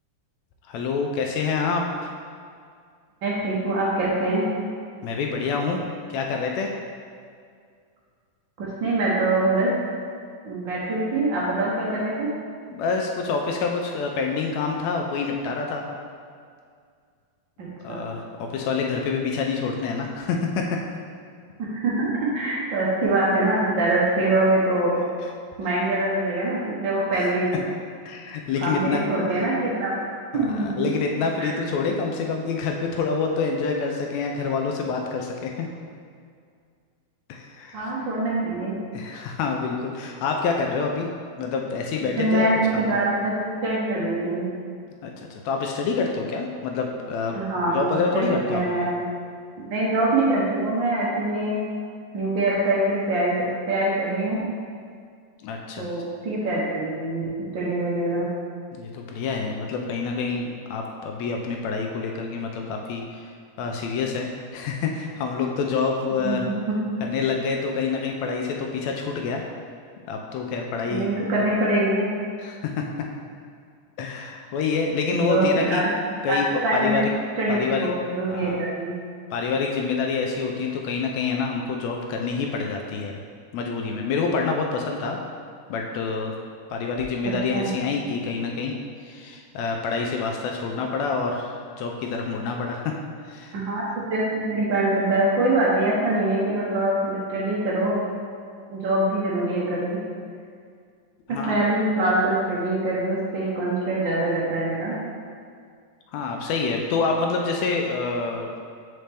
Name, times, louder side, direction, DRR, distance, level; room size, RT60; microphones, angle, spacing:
voice 1, 0.7-2.1 5.0-5.8 6.1-6.7 12.7-15.8 17.8-20.6 27.1-27.2 28.1-29.5 30.3-35.7 37.3-37.9 38.9-41.1 41.4-42.5 42.7-42.9 45.0-45.1 45.4-47.4 47.7-48.8 55.4-55.9 58.8-63.3 63.6-64.3 64.5-66.5 67.0-69.4 70.1-71.1 72.4-72.8 74.0-75.8 76.2-76.5 76.7-77.1 77.5-77.9 78.3-78.6 79.3-83.2 83.5-85.2 85.7-86.3 86.7-88.7 89.0-92.9 93.3-93.5 101.3-101.5 106.1-108.5, left 4 dB, 80° left, 1 dB, 1.7 m, -27 dB
voice 2, 3.2-4.4 8.6-9.7 10.4-12.3 17.6-18.2 21.7-24.9 25.6-27.6 28.6-29.9 30.3-30.8 31.4-31.5 37.7-38.8 42.0-44.5 47.3-49.1 49.7-51.6 52.1-53.4 53.7-54.4 55.8-58.3 66.2-66.7 70.9-72.1 75.1-75.9 76.3-77.1 77.4-78.9 87.2-87.7 93.5-93.8 94.1-98.1 98.7-100.0 101.3-104.9, right 2 dB, 85° right, -6 dB, 1.0 m, -24 dB
7.6 x 4.1 x 3.4 m, 2.2 s
omnidirectional pair, 3.4 m